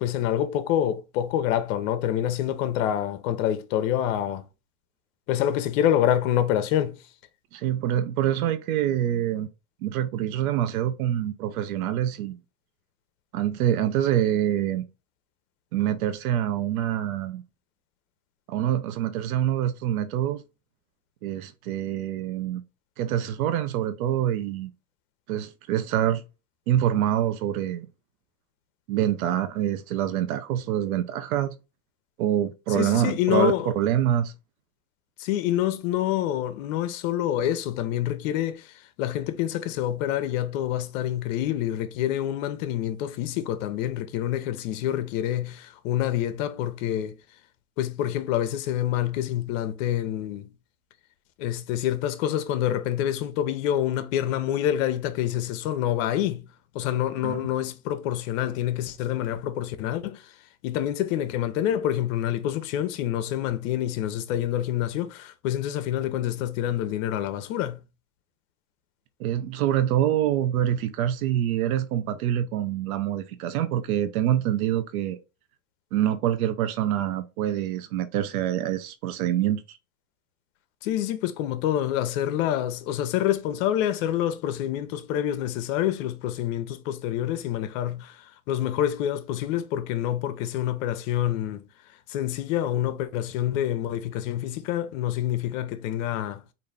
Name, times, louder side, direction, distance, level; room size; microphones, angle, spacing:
voice 1, 0.0-4.4 5.3-7.0 32.7-33.7 35.2-47.1 47.8-50.5 51.4-56.4 56.7-60.3 60.6-67.8 80.8-91.6 92.1-96.4, left 11 dB, 65° left, 0.8 m, -27 dB
voice 2, 7.5-9.5 9.8-12.4 13.3-14.9 15.7-17.4 18.5-20.4 21.2-22.6 23.0-24.7 25.3-26.2 26.7-27.9 28.9-31.6 32.2-34.3 57.2-57.4 69.2-75.2 75.9-79.8, right 11 dB, 80° right, 0.7 m, -25 dB
3.9 x 2.6 x 3.4 m
supercardioid pair, 120°, 42 cm